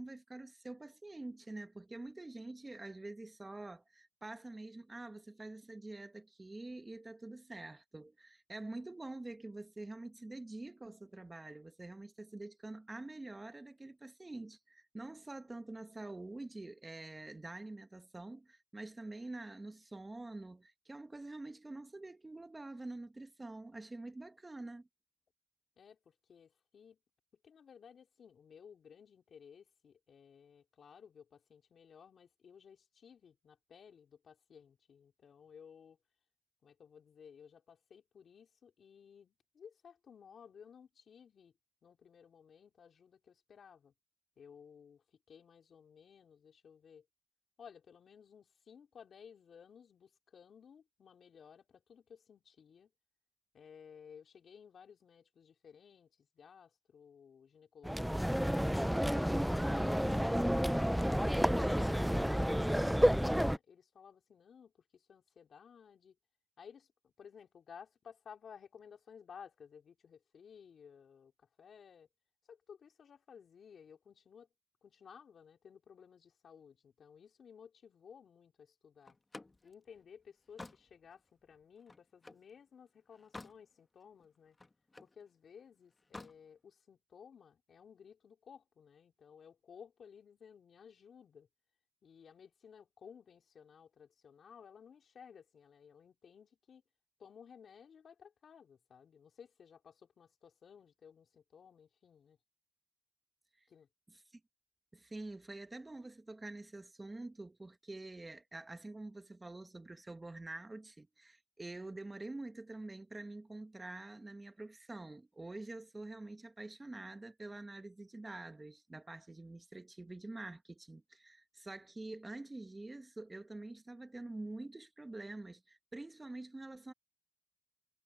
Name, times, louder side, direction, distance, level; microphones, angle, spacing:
voice 1, 0.0-24.9 62.0-62.2 104.1-104.2 104.9-126.9, right 2 dB, 25° right, 1.5 m, -47 dB
voice 2, 25.8-27.0 27.4-36.0 36.6-41.5 41.8-43.9 44.4-47.1 47.6-52.9 53.5-61.0 61.5-66.2 66.6-72.1 72.5-74.5 74.8-79.2 79.6-84.6 85.0-91.5 92.0-96.8 97.2-102.4 103.7-103.9, left 7 dB, 65° left, 4.3 m, -57 dB
sound 1, 57.8-63.6, equal, ahead, 0.6 m, -30 dB
Slam, 79.1-82.5 83.0-83.6 84.0-85.2 86.0-86.4, left 2 dB, 25° left, 1.3 m, -52 dB
cardioid pair, 70°, 0 cm